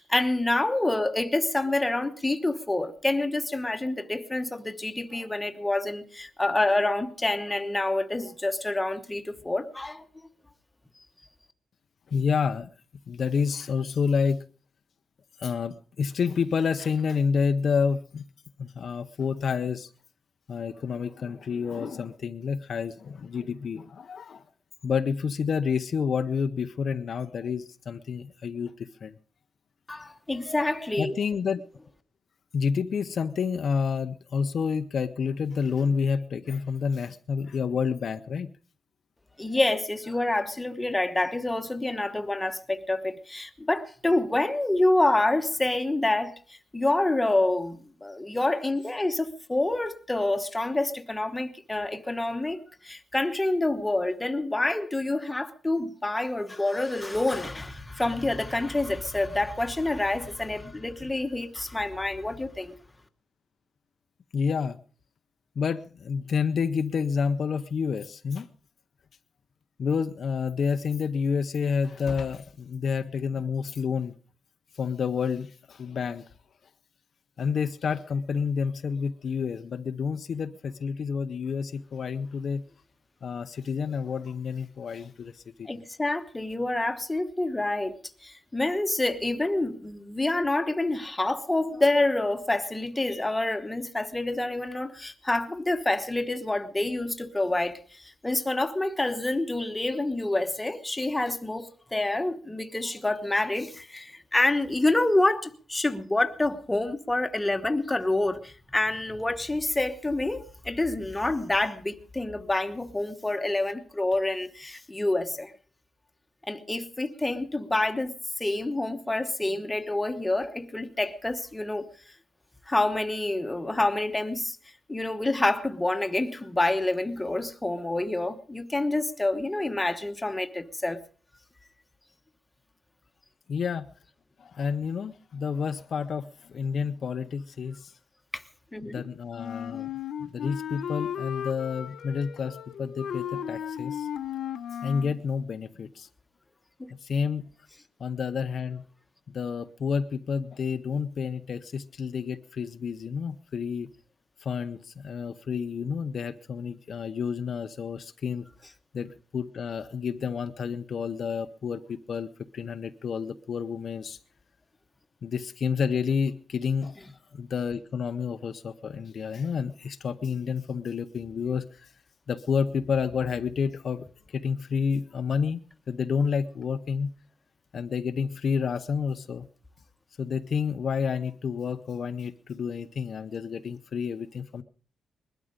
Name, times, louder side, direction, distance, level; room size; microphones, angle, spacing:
voice 1, 0.0-10.0 29.9-31.2 39.4-46.3 46.7-52.6 52.8-62.7 85.6-88.0 88.2-115.5 116.4-118.1 118.4-121.9 122.7-124.6 124.9-131.0 138.3-138.4 138.7-139.0 146.8-146.9, left 2 dB, 10° left, 1.1 m, -27 dB
voice 2, 12.1-12.7 13.1-14.5 15.4-18.2 18.6-19.9 20.5-24.4 24.8-29.1 31.0-31.6 32.5-38.5 61.0-61.1 64.3-64.8 65.6-68.5 69.8-74.1 74.7-76.3 77.4-82.6 83.2-85.7 133.5-133.9 134.4-137.9 138.9-139.9 140.2-144.1 144.8-146.1 147.0-147.5 148.0-148.8 149.3-153.9 154.4-158.5 158.9-164.2 165.2-167.0 167.3-171.9 172.3-175.6 175.9-177.1 177.7-179.5 180.2-184.6, left 6 dB, 50° left, 0.7 m, -29 dB
Wind instrument woodwind instrument, 139.3-145.2, left 9 dB, 70° left, 1.0 m, -35 dB
21.0 x 12.5 x 5.1 m
wide cardioid pair, 160°, 0 cm